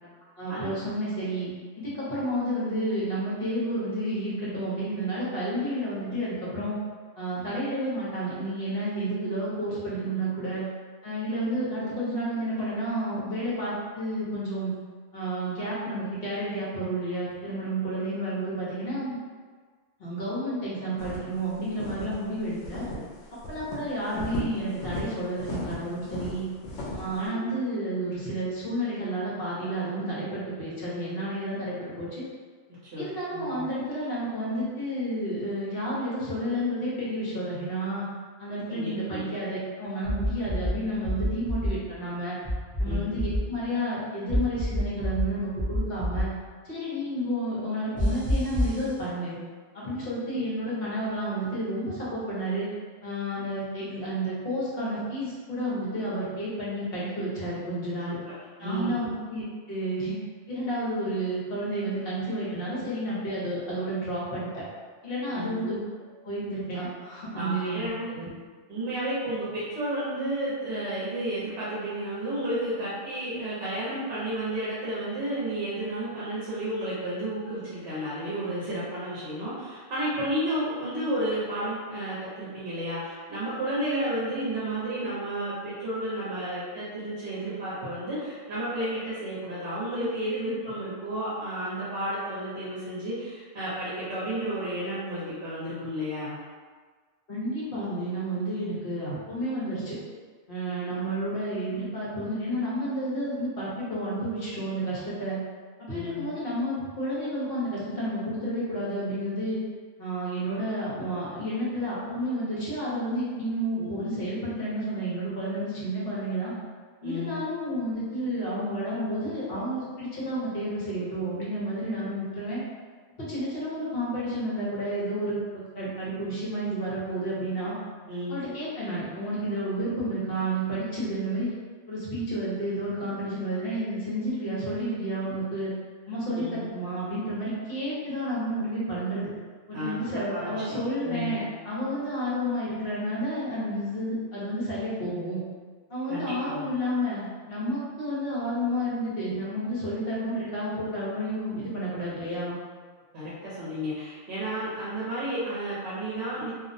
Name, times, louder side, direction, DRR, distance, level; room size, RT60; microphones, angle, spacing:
voice 1, 0.4-6.7 7.2-10.7 11.0-14.7 15.1-19.2 20.0-22.8 23.5-26.5 26.9-32.2 33.0-38.1 38.4-42.4 42.8-46.3 46.6-49.4 49.7-52.7 53.0-58.2 58.6-60.1 60.5-64.6 65.0-65.8 66.2-68.3 97.3-100.0 100.5-105.4 105.8-109.6 110.0-116.5 117.0-122.6 123.2-127.7 128.3-131.5 131.9-135.7 136.1-139.3 139.7-145.4 145.9-152.6, right 1 dB, 60° left, -8 dB, 0.9 m, -31 dB
sound 1, 21.0-21.4 21.8-22.2 22.7-23.1 23.4-23.8 24.1-25.1 25.4-27.2, left 1 dB, 85° left, 0.9 m, -35 dB
voice 2, 27.1-27.6 32.9-33.7 38.7-39.3 42.8-43.3 58.3-58.4 58.6-59.0 65.3-65.7 67.3-68.1 68.7-96.4 100.7-101.0 105.9-106.4 113.8-114.1 117.0-117.5 128.1-128.4 136.4-136.7 139.7-141.4 146.1-146.7 153.1-156.5, right 1 dB, 65° right, -9 dB, 0.9 m, -32 dB
sound 2, 40.0-40.7 41.0-41.7 42.4-43.4 44.3-45.2 45.6-46.2 48.0-48.8, equal, 15° right, 0.4 m, -26 dB
2.5 x 2.0 x 2.6 m, 1.5 s
omnidirectional pair, 1.2 m